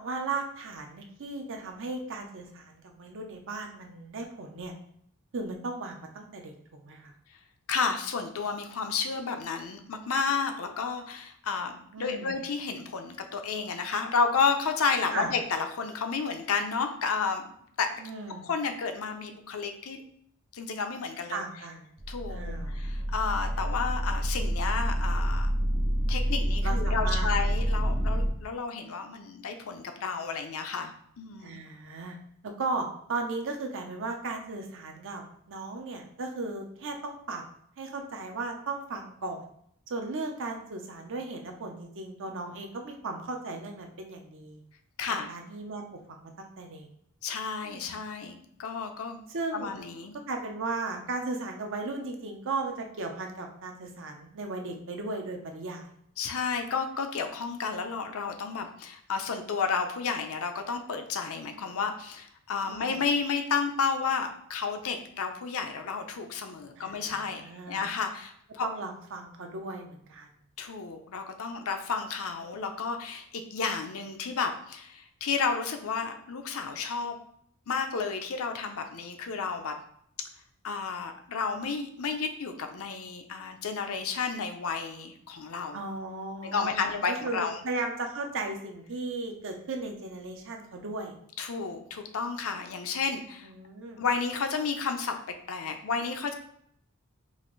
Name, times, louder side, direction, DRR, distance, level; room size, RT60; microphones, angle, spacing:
voice 1, 0.0-4.7 5.3-7.1 11.9-12.3 15.1-15.3 18.0-18.4 21.3-21.9 22.3-22.8 26.6-27.4 31.4-32.1 32.6-37.4 37.8-39.5 39.9-44.6 45.1-45.8 46.1-46.9 47.6-47.9 49.3-49.7 50.3-55.9 62.7-63.0 66.8-67.9 68.6-70.3 85.7-91.2 93.4-94.0, right 3 dB, 60° right, 3 dB, 0.7 m, -36 dB
voice 2, 7.7-17.5 17.8-17.9 18.4-20.0 20.5-21.4 22.1-25.5 26.1-30.9 31.2-31.6 45.0-45.3 47.2-49.2 49.5-50.2 56.2-68.7 70.6-77.2 77.7-79.8 80.6-85.8 86.4-87.6 91.4-93.5 94.0-95.2 95.5-96.3, left 5 dB, 70° left, 5 dB, 0.6 m, -31 dB
sound 1, 22.0-28.3, equal, 30° right, 0.8 m, -28 dB
5.5 x 2.5 x 3.1 m, 0.69 s
head